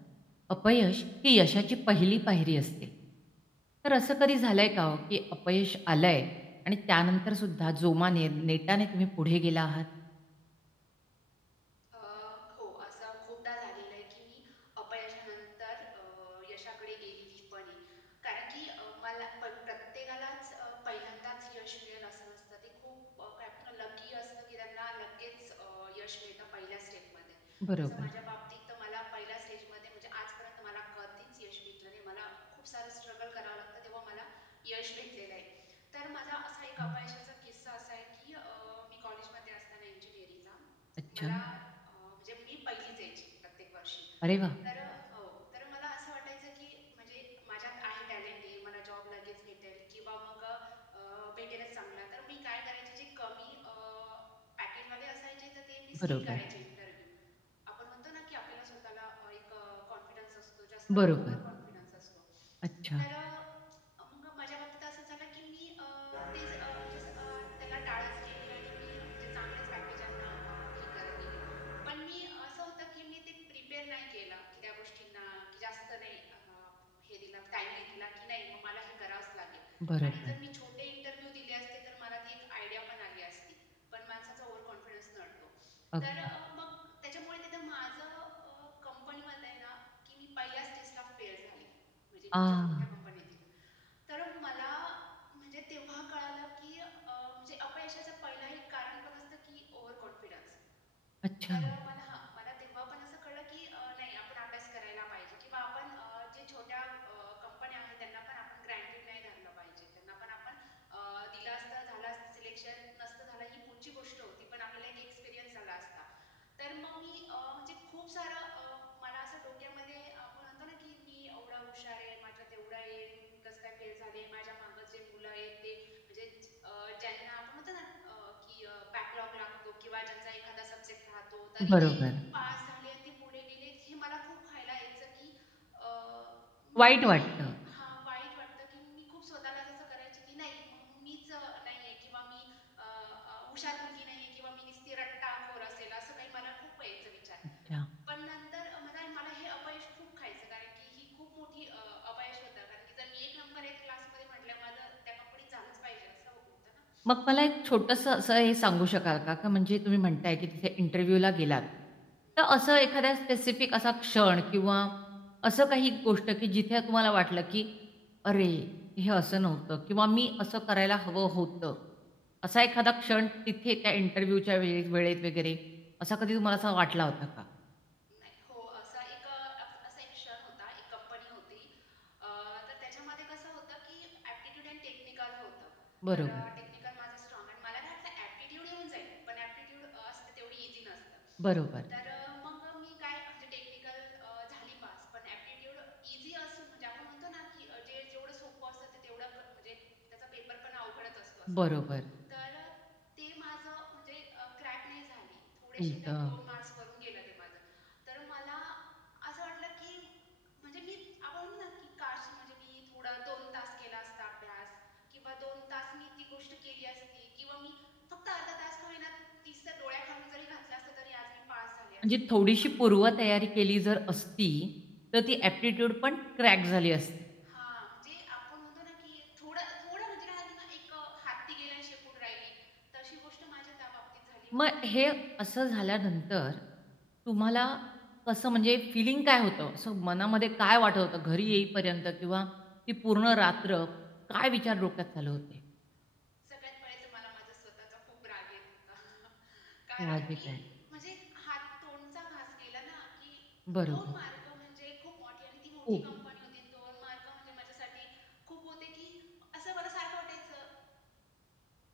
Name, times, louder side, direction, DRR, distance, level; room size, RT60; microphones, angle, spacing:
voice 1, 0.6-2.9 3.8-6.3 6.7-9.8 27.6-28.1 36.8-36.9 41.2-41.4 44.2-44.6 56.0-56.4 60.9-61.4 62.8-63.0 79.8-80.1 85.9-86.0 92.3-92.9 101.4-101.7 131.6-132.2 136.8-137.5 147.7-147.9 157.1-161.6 162.4-164.9 165.4-167.7 168.2-168.7 169.0-171.8 172.4-175.6 176.0-177.5 186.0-186.4 191.4-191.8 201.5-202.0 205.8-206.3 222.0-224.7 225.1-227.1 234.5-236.6 237.3-237.8 238.3-242.5 242.9-243.9 244.3-245.4 250.0-250.2 250.5-250.6 253.7-254.0 255.9-256.0, left 1 dB, 5° left, 9 dB, 0.6 m, -28 dB
voice 2, 11.9-40.7 41.1-43.3 43.7-44.3 44.6-54.2 54.6-57.1 57.8-60.9 61.1-62.6 63.0-63.4 64.0-76.7 77.0-83.6 83.9-86.7 87.0-89.8 90.0-91.7 92.1-95.0 95.3-100.5 101.5-126.3 126.6-131.9 132.3-136.3 136.6-137.3 137.6-157.1 162.2-162.4 178.1-191.0 191.3-191.5 191.9-199.8 200.3-201.7 202.3-202.7 203.2-208.7 209.2-210.1 210.6-219.1 219.4-222.1 222.6-222.7 227.4-235.2 246.5-248.6 248.9-253.4 253.7-259.1 259.5-260.7, left 3 dB, 50° left, -3 dB, 3.6 m, -47 dB
sound 1, 66.1-71.9, left 3 dB, 35° left, 0.9 m, -46 dB
26.0 x 11.0 x 4.3 m, 1.3 s
head